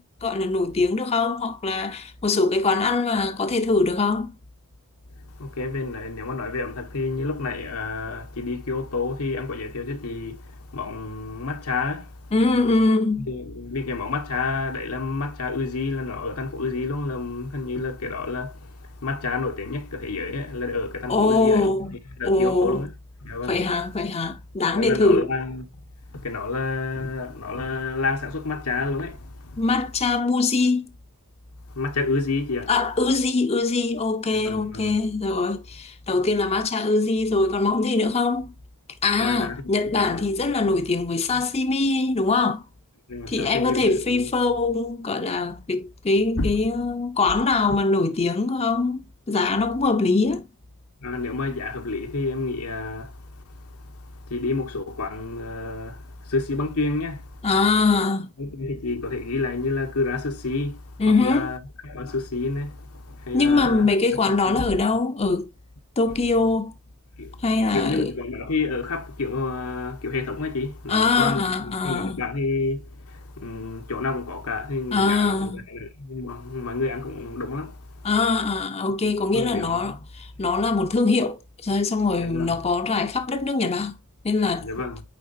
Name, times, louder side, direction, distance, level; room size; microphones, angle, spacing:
voice 1, 0.0-4.3 12.3-13.3 21.1-21.9 22.2-22.8 23.5-25.3 29.6-30.9 32.7-38.5 39.0-42.6 43.3-50.5 57.4-58.3 61.0-61.5 63.3-65.5 66.0-66.7 67.4-68.1 70.9-72.2 74.9-75.6 78.0-83.9 84.2-84.7, left 3 dB, 30° left, 0.6 m, -22 dB
voice 2, 5.4-10.4 10.7-12.1 13.2-22.9 23.2-23.6 24.7-25.6 26.1-29.6 31.7-32.8 34.3-35.0 39.2-40.3 40.8-40.9 41.3-41.4 43.1-44.3 46.4-46.5 51.0-53.4 54.3-57.3 58.4-60.8 61.1-63.9 64.4-64.7 66.1-66.2 67.2-67.4 67.7-77.8 78.0-78.1 79.0-80.0 82.2-82.6 84.6-85.0, left 3 dB, 80° left, 1.2 m, -29 dB
9.3 x 3.9 x 2.6 m
head